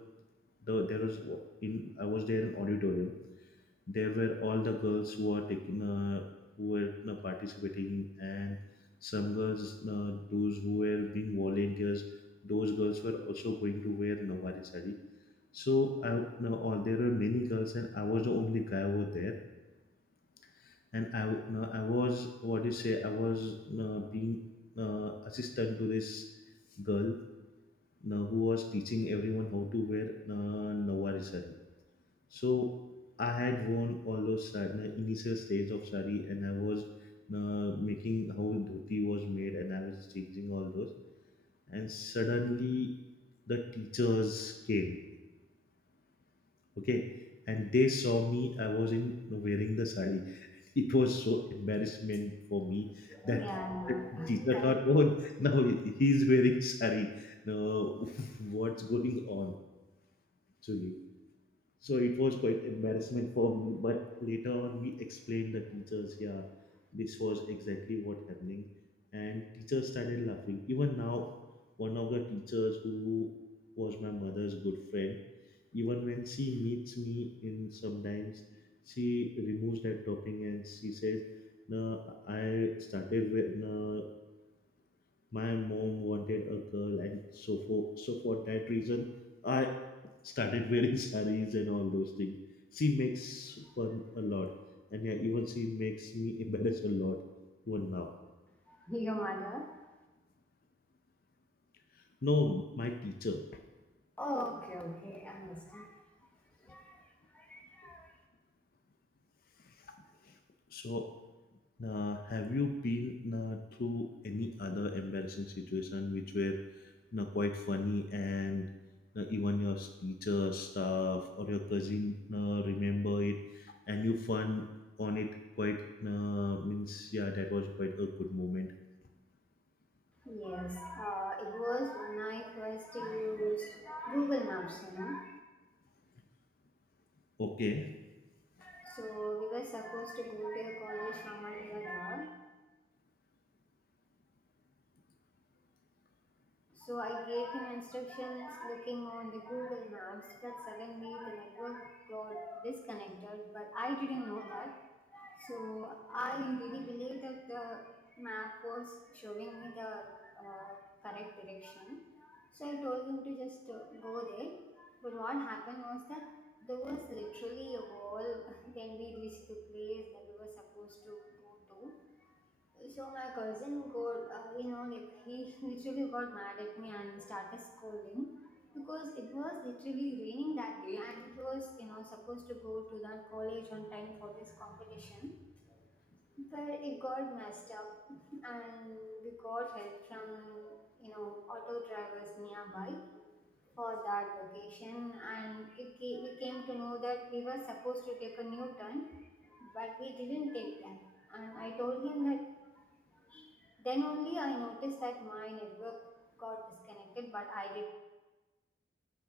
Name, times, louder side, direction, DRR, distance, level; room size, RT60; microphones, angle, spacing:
voice 1, 0.7-3.1 3.9-6.3 6.6-8.6 9.0-12.0 12.4-15.0 15.5-19.4 20.6-24.4 24.8-26.3 26.7-27.2 28.0-31.5 32.3-32.7 33.2-36.8 37.3-40.9 41.7-42.9 43.5-45.0 46.8-47.1 47.5-53.4 53.9-54.0 54.3-59.5 60.6-61.0 61.8-66.5 66.9-68.7 69.1-71.3 71.8-73.3 73.8-75.2 75.7-78.3 78.9-81.2 81.7-84.1 85.3-89.1 89.4-89.8 90.2-92.4 92.7-94.5 94.9-97.2 97.7-98.1 102.2-103.5 109.6-109.7 110.2-110.4 110.7-111.1 111.8-118.7 119.1-124.7 125.0-125.3 125.6-128.7 137.4-137.9, left 2 dB, 50° left, 6 dB, 0.5 m, -34 dB
voice 2, 53.1-54.8 93.6-93.8 98.7-99.8 104.2-106.0 106.6-108.1 130.2-135.4 138.6-142.3 146.7-154.8 155.1-157.9 158.1-166.3 166.6-172.0 172.2-172.3 172.7-178.3 178.7-185.4 185.7-185.8 186.4-193.3 193.8-199.1 199.5-202.7 203.2-206.1 206.4-207.8, equal, 10° left, 1 dB, 1.0 m, -42 dB
11.5 x 7.6 x 3.7 m, 1.2 s
head